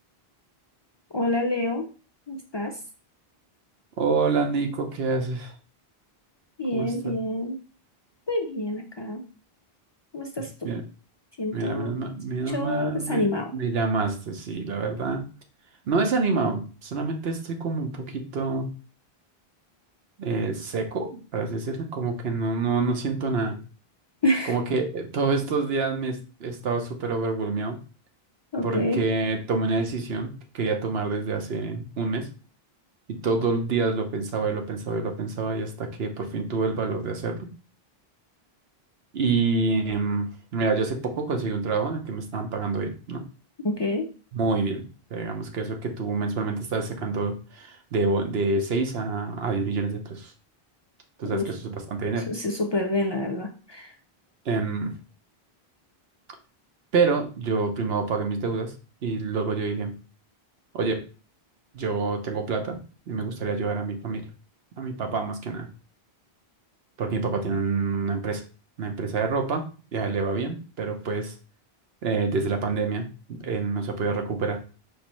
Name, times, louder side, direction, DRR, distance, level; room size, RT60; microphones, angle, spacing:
voice 1, 1.1-1.9 2.3-2.8 6.6-7.6 8.3-9.2 10.1-10.7 11.4-11.9 12.5-13.5 24.2-24.6 28.5-29.0 43.6-44.1 51.2-51.5 52.3-53.9, left 1 dB, 45° left, 3 dB, 0.3 m, -27 dB
voice 2, 4.0-5.5 6.7-7.1 10.4-10.8 11.5-13.2 13.5-15.2 15.9-18.7 20.2-23.6 24.4-27.8 28.6-32.3 33.1-37.5 39.1-43.2 44.3-44.8 45.1-50.3 51.2-52.2 54.4-54.9 56.9-58.7 59.0-59.9 60.7-61.0 61.7-62.8 63.1-64.2 64.8-65.7 67.0-68.4 68.8-69.6 69.9-71.3 72.0-74.6, right 4 dB, 70° right, 4 dB, 1.1 m, -27 dB
5.0 x 3.2 x 3.0 m, 0.36 s
omnidirectional pair, 1.1 m